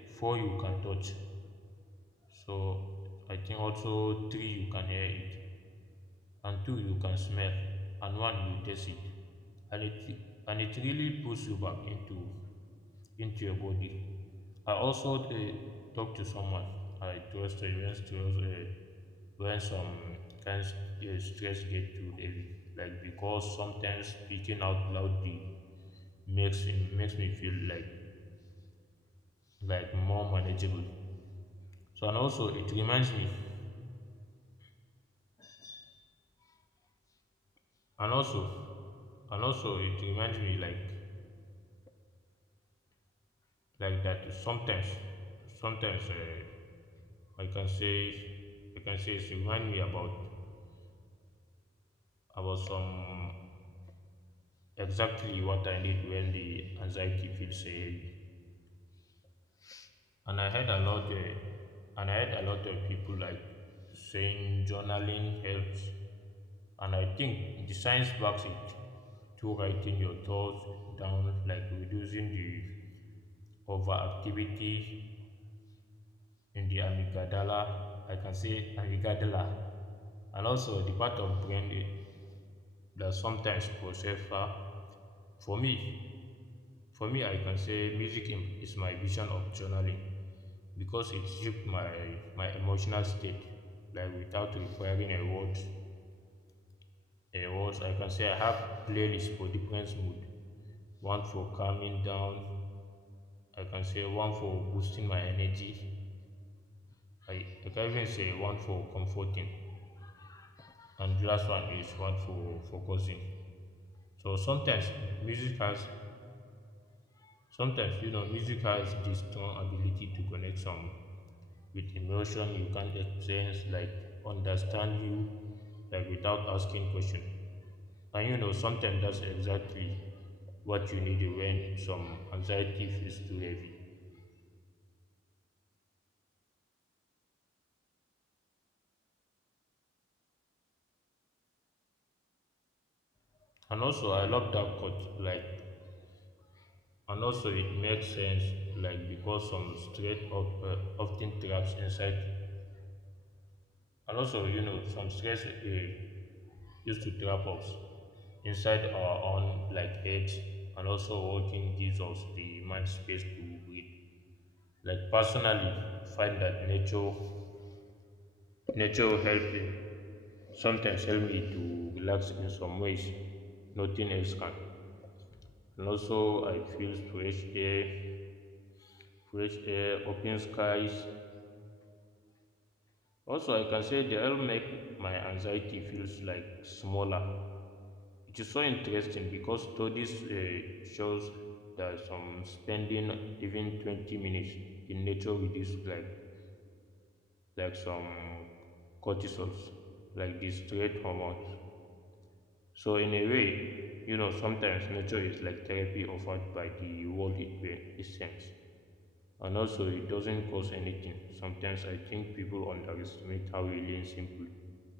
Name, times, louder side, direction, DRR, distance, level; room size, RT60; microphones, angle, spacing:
voice 1, 0.1-1.2 2.3-2.8 3.3-5.3 6.4-7.6 8.0-9.0 9.7-10.2 10.5-12.3 13.2-14.0 14.7-15.6 15.9-16.7 17.0-18.7 19.4-20.2 20.5-20.7 21.0-22.4 22.8-25.4 26.3-27.9 29.6-30.9 32.0-33.4 35.4-36.0 38.0-38.6 39.3-40.8 43.8-45.1 45.5-46.5 47.3-48.3 48.8-50.2 52.3-53.4 54.8-58.1 59.6-59.9 60.3-61.4 62.0-63.4 63.9-65.9 66.8-68.8 69.4-72.7 73.7-74.9 76.5-79.6 80.3-81.9 83.0-84.6 85.4-85.9 86.9-90.1 90.8-93.4 93.9-95.7 97.3-100.2 101.0-102.5 103.5-105.8 107.2-109.6 110.0-113.3 114.2-115.9 117.2-120.9 121.7-125.4 125.9-127.3 128.1-130.0 130.6-133.7 143.7-145.5 146.6-146.7 147.1-152.3 154.1-156.0 156.7-157.8 158.4-160.4 160.8-163.9 164.8-165.8 166.1-167.3 168.7-169.8 170.4-173.1 173.7-174.6 175.8-178.0 178.8-179.1 179.3-181.1 183.3-187.3 188.3-191.4 191.8-194.6 194.9-196.1 197.6-198.5 199.0-199.7 200.1-201.6 202.8-203.6 204.1-208.5 209.4-214.5, left 2 dB, 20° left, 9 dB, 0.3 m, -34 dB
8.5 x 6.4 x 4.0 m, 2.4 s
head